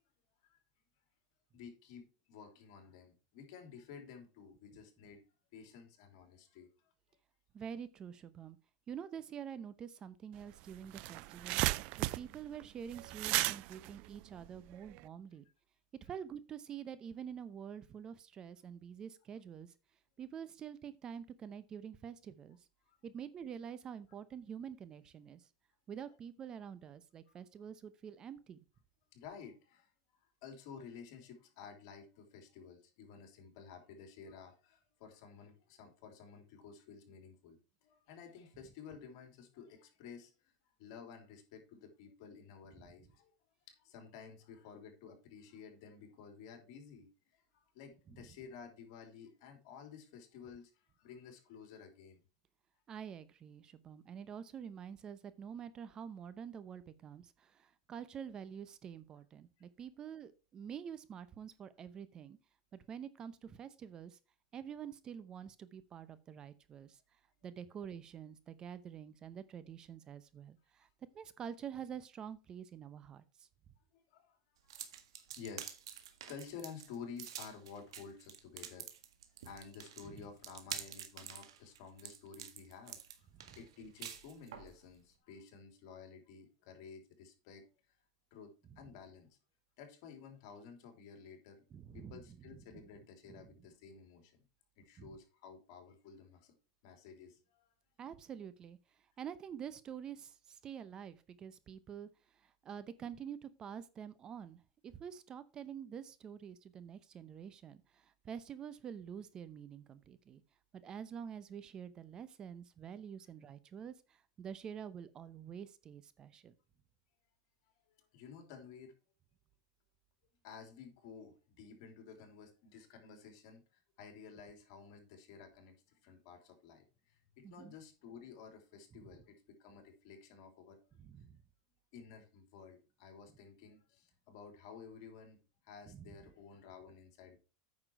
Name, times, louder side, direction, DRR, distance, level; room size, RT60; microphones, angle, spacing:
voice 1, 1.5-5.2 5.5-6.7 22.9-23.0 29.1-29.9 30.4-40.5 40.8-43.3 43.7-50.7 51.0-52.2 66.0-66.1 73.9-74.4 74.8-74.9 75.3-78.9 79.4-87.6 88.3-89.3 89.8-91.6 91.9-94.4 94.8-96.6 96.8-97.7 118.1-118.9 120.4-125.8 126.0-130.8 131.9-137.4, left 6 dB, 60° left, 6 dB, 3.1 m, -53 dB
voice 2, 7.5-8.6 8.9-11.6 12.0-15.5 16.0-19.7 20.2-22.7 23.0-25.5 25.9-28.6 42.8-42.9 52.9-62.4 62.7-64.2 64.5-70.9 71.1-73.5 80.0-80.3 83.4-83.6 88.7-88.8 91.7-92.4 92.7-92.8 95.0-95.2 98.0-98.8 99.2-110.4 110.7-116.5 127.4-127.7 131.0-131.4 135.9-136.1, right 8 dB, 25° right, 14 dB, 0.7 m, -47 dB
sound 1, 10.4-10.5 10.7-15.0, right 21 dB, 50° right, 0.3 m, -35 dB
sound 2, 74.7-84.7, right 10 dB, 80° right, 1.7 m, -48 dB
9.1 x 6.0 x 4.6 m, 0.31 s
supercardioid pair, 130°, 3 cm